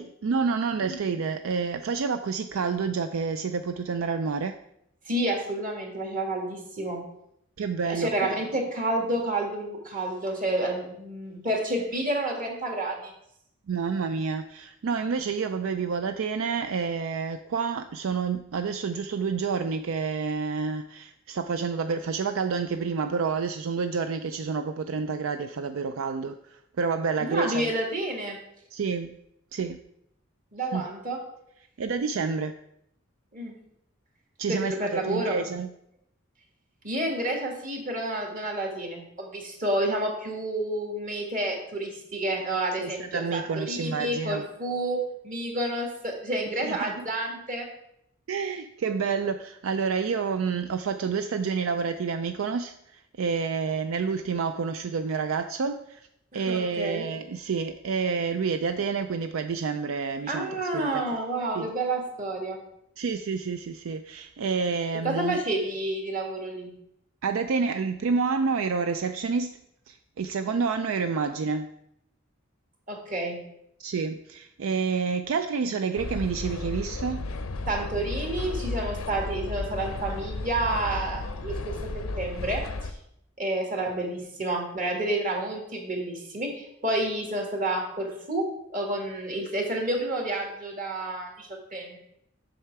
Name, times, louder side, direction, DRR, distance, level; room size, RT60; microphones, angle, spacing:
voice 1, 0.0-4.6 7.6-8.1 13.7-27.7 28.7-29.2 29.5-29.8 30.7-30.8 31.8-32.5 34.4-35.7 42.8-44.4 46.6-47.1 48.3-56.1 56.3-61.2 61.6-61.7 63.0-65.4 67.2-69.6 69.9-71.7 73.8-77.3, right 5 dB, 75° right, 9 dB, 0.4 m, -29 dB
voice 2, 5.1-7.0 7.8-13.1 27.2-28.4 30.5-31.2 33.3-33.5 34.5-35.4 36.8-47.7 56.3-57.0 60.3-62.6 65.0-66.7 72.9-73.4 77.7-82.9 83.4-92.0, right 1 dB, 40° right, 1 dB, 2.0 m, -30 dB
sound 1, 76.0-82.9, left 2 dB, 90° left, 0.7 m, -33 dB
7.8 x 6.6 x 4.7 m, 0.77 s
head